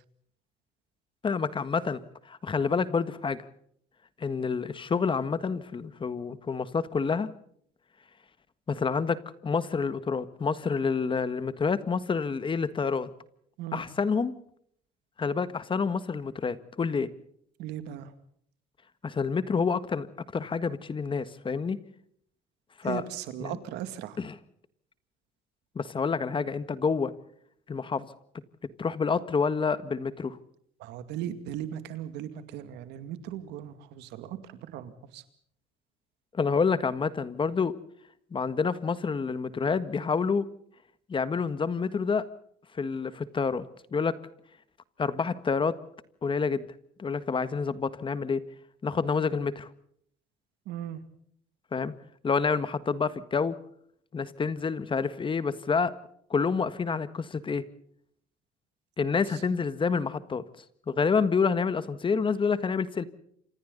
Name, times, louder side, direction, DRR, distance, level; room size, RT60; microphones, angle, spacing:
voice 1, 1.2-2.0 2.3-3.4 4.2-7.3 8.7-13.1 13.7-14.3 15.2-17.1 19.0-20.1 20.3-21.8 22.8-23.0 23.4-23.6 24.2-24.3 25.7-27.1 27.7-28.1 28.8-30.4 36.3-37.7 38.3-40.5 41.1-42.2 42.8-43.6 43.9-44.2 45.0-45.7 46.2-46.7 47.0-48.4 48.8-49.7 51.7-51.9 52.2-53.5 54.1-55.9 56.3-57.6 59.0-60.4 60.9-63.0, left 5 dB, 30° left, 14 dB, 1.6 m, -28 dB
voice 2, 17.6-18.1 22.8-24.2 30.8-35.2 50.7-51.0 59.3-59.4, right 11 dB, 90° right, 10 dB, 2.3 m, -38 dB
29.0 x 26.5 x 4.0 m, 0.65 s
cardioid pair, 110°, 17 cm